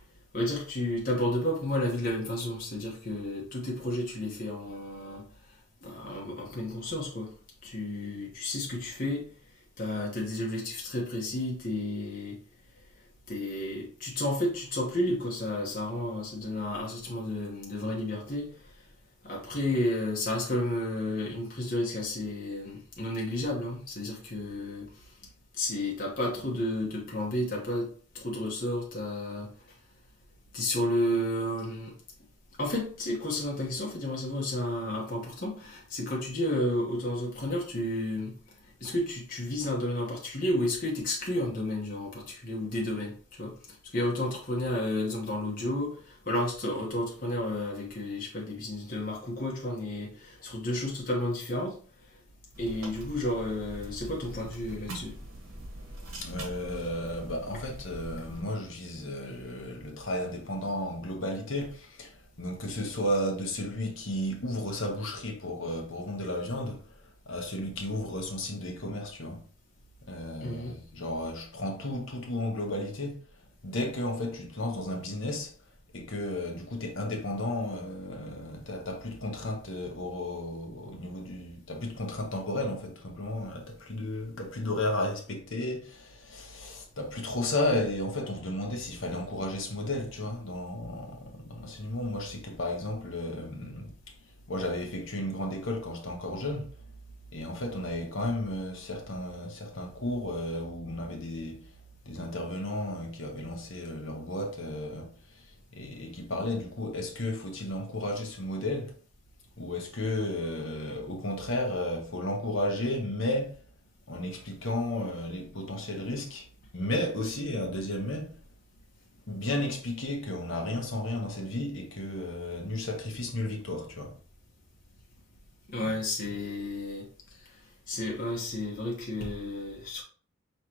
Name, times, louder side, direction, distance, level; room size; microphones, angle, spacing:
voice 1, 0.3-5.2 5.8-7.3 7.6-9.2 9.8-12.4 13.3-18.5 19.2-24.9 25.6-27.9 28.1-29.5 30.5-31.9 32.6-38.3 38.8-43.5 43.9-51.8 52.6-55.1 70.4-70.7 125.7-127.1 127.9-130.0, left 1 dB, 40° left, 1.2 m, -32 dB
sound 1, 52.5-58.4, right 1 dB, 75° right, 1.4 m, -43 dB
voice 2, 56.2-69.4 70.0-73.3 73.6-75.5 75.9-94.2 94.5-96.8 97.3-101.6 102.0-105.5 105.7-109.0 109.6-113.6 114.1-116.5 116.7-118.4 119.3-124.2 125.8-125.9 126.2-126.4 127.3-127.4, left 1 dB, 65° left, 1.0 m, -33 dB
4.8 x 3.3 x 2.9 m
head